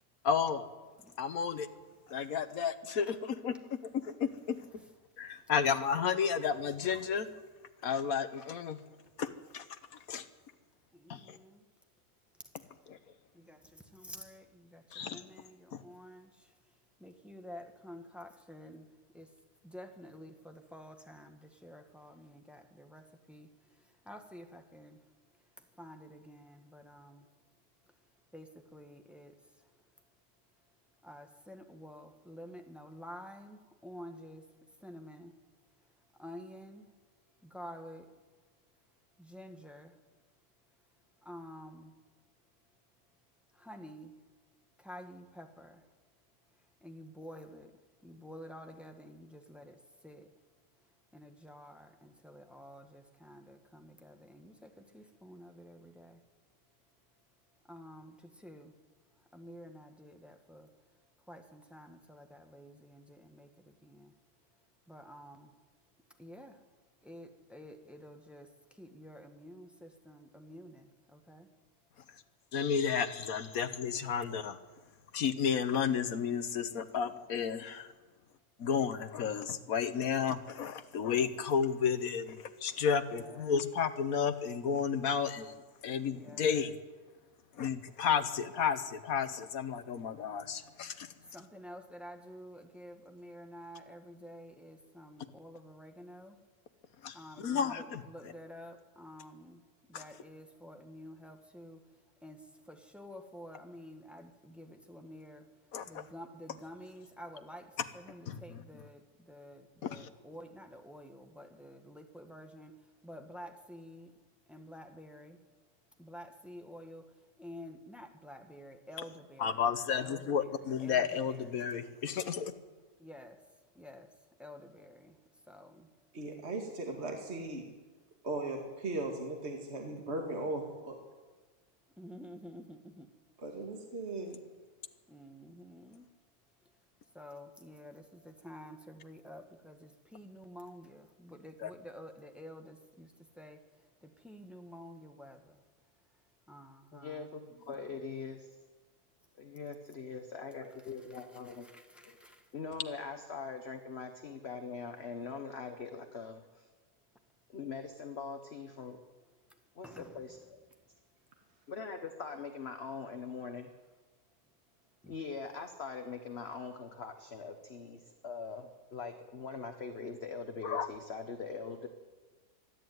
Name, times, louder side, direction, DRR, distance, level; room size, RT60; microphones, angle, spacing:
voice 1, 0.2-0.6 1.2-1.7 2.1-4.6 5.2-7.3 7.8-8.8 9.2-9.3 9.5-9.6 10.1-10.2 11.1-11.4 12.9-13.0 14.9-15.2 15.7-15.8 72.5-74.6 75.1-77.9 78.6-85.5 85.8-86.8 87.6-91.1 97.0-98.0 99.9-100.0 105.7-106.0 108.3-108.6 109.8-110.1 119.4-122.5 141.6-141.7 170.6-170.9, left 7 dB, 65° left, 10 dB, 1.5 m, -32 dB
voice 2, 10.9-11.6 13.3-16.5 17.0-18.9 19.1-19.3 19.6-23.5 24.0-25.0 25.8-27.2 28.3-29.3 31.0-34.4 34.8-35.3 36.2-36.8 37.4-38.1 39.2-39.9 41.2-41.9 43.5-44.1 44.8-45.8 46.8-47.7 48.0-49.8 50.0-50.3 51.1-56.2 57.7-58.7 59.3-60.7 61.3-64.1 64.9-65.5 66.2-66.6 67.0-71.5 83.1-83.5 86.1-86.5 91.3-96.4 97.1-99.6 99.9-101.8 102.2-105.5 105.9-112.8 113.0-114.1 114.5-115.4 116.0-119.6 120.0-121.6 123.0-123.4 123.7-124.1 124.4-125.2 125.5-125.9 132.0-133.1 135.1-136.1 137.1-143.6 144.0-145.6 146.5-147.3 147.7-148.0 151.1-152.4 159.8-160.2 165.0-165.1, equal, ahead, 4 dB, 1.7 m, -50 dB
voice 3, 126.1-127.6 128.2-131.0 133.4-134.4, right 2 dB, 45° right, 2 dB, 2.3 m, -38 dB
voice 4, 146.9-148.5 149.4-151.7 152.0-152.2 152.5-156.7 157.5-159.0 159.7-160.6 161.7-163.7 165.1-171.9, left 5 dB, 45° left, 7 dB, 1.3 m, -42 dB
25.0 x 11.0 x 9.4 m, 1.3 s
omnidirectional pair, 1.7 m